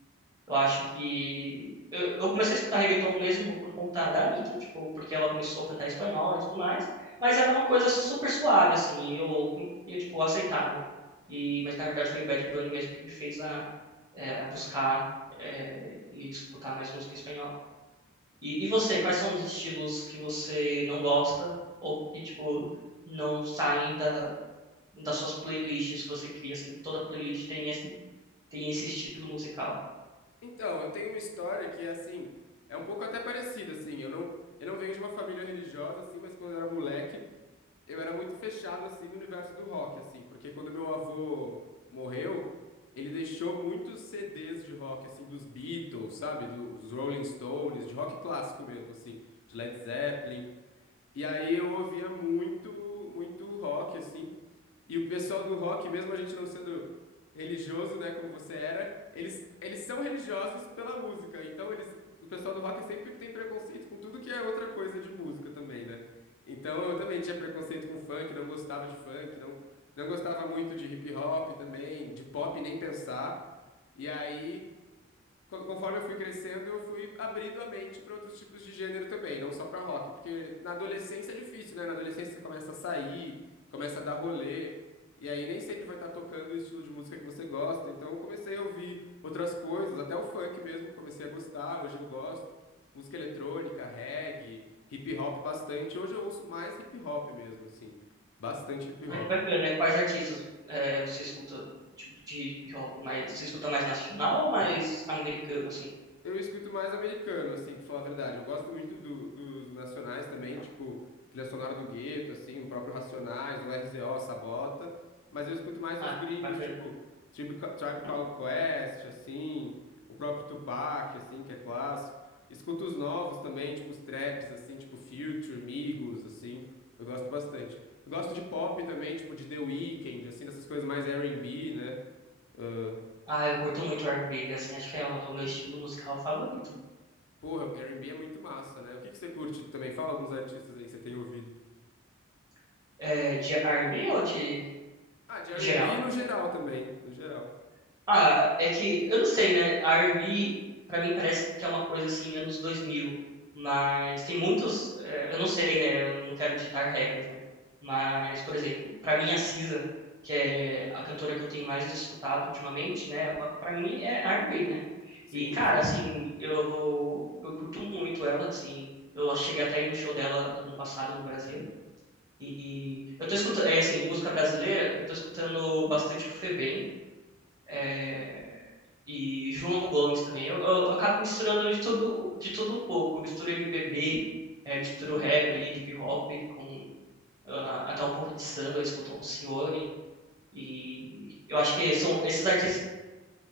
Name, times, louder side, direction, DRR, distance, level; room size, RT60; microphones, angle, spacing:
voice 1, 0.5-6.8 7.2-10.8 11.3-13.6 14.1-15.0 15.4-17.5 18.4-21.5 21.8-21.9 22.4-22.7 23.1-24.3 24.9-27.9 28.5-29.7 99.1-101.6 102.3-105.9 116.0-116.1 116.6-116.7 133.3-136.6 143.0-144.7 145.5-145.9 148.1-150.5 150.9-153.2 153.5-157.4 157.8-159.8 160.2-164.8 165.3-168.9 169.1-171.6 172.4-173.0 173.3-176.8 177.7-178.6 179.1-184.2 184.6-186.9 187.4-189.9 190.5-192.8, equal, 20° right, -7 dB, 0.7 m, -30 dB
voice 2, 30.4-32.3 32.7-34.3 34.6-37.2 37.9-41.6 41.9-42.4 43.0-49.2 49.5-50.4 51.1-54.3 54.9-56.8 57.3-59.3 59.6-61.9 62.3-66.0 66.5-69.6 70.0-73.3 73.9-74.6 75.5-83.3 83.7-84.7 85.2-89.0 89.2-92.4 92.9-94.6 94.9-97.9 98.4-99.3 106.2-111.0 111.3-114.9 115.3-116.9 117.3-119.7 120.2-122.1 122.5-126.6 127.0-127.7 128.1-132.0 132.5-133.0 137.4-141.5 145.3-147.5 165.3-165.6, left 3 dB, 85° left, 2 dB, 0.4 m, -37 dB
2.8 x 2.1 x 3.0 m, 1.2 s
head